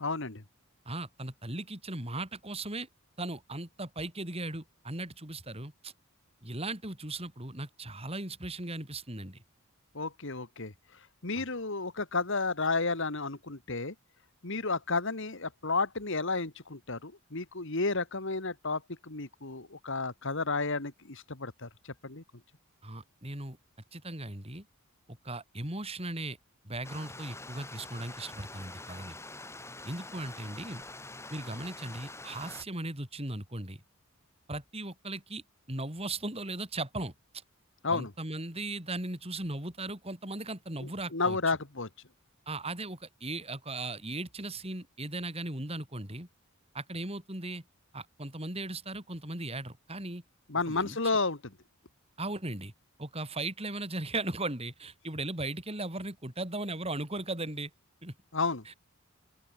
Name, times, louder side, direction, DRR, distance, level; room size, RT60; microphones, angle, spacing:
voice 1, 0.0-0.4 9.9-10.7 11.2-13.9 14.4-21.7 22.0-22.2 37.8-38.1 41.1-41.9 50.5-51.5 58.3-58.7, left 3 dB, 60° left, 2.1 m, -32 dB
voice 2, 0.8-2.9 3.2-5.9 6.4-9.4 11.3-11.4 22.8-23.6 23.9-24.7 25.1-26.4 26.6-29.1 29.8-30.8 31.3-33.8 34.5-37.1 37.9-41.4 42.5-46.3 46.7-47.6 47.9-50.2 50.7-51.0 52.2-52.7 53.0-57.7 58.0-58.1 58.6-58.7, right 2 dB, 30° right, 6.4 m, -37 dB
Stream, 26.8-32.6, left 2 dB, 15° left, 6.4 m, -45 dB
open air
head